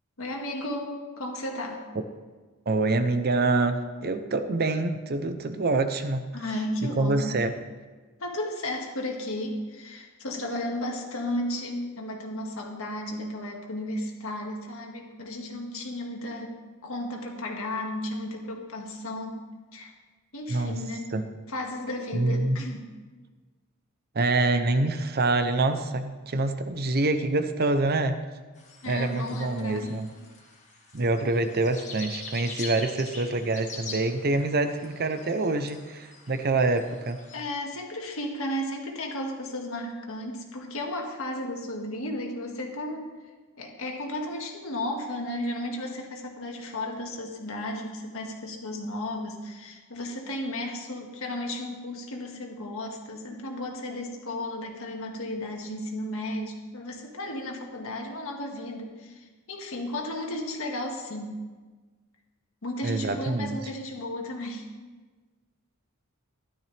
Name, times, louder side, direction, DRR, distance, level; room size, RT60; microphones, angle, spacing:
voice 1, 0.2-1.8 6.3-7.3 8.2-19.4 19.7-19.9 20.3-21.2 21.5-22.9 28.8-30.0 37.3-43.1 43.6-61.4 62.6-64.7, left 1 dB, 70° left, 1 dB, 1.9 m, -34 dB
voice 2, 2.7-6.3 7.0-7.5 20.5-20.8 21.1-21.2 22.1-22.6 24.1-28.2 28.9-30.1 30.9-37.2 62.8-63.6, right 2 dB, 45° right, 9 dB, 0.7 m, -26 dB
Forest Bird Sounds, 28.6-37.4, left 2 dB, 35° left, 2.1 m, -43 dB
14.0 x 12.0 x 3.4 m, 1.3 s
head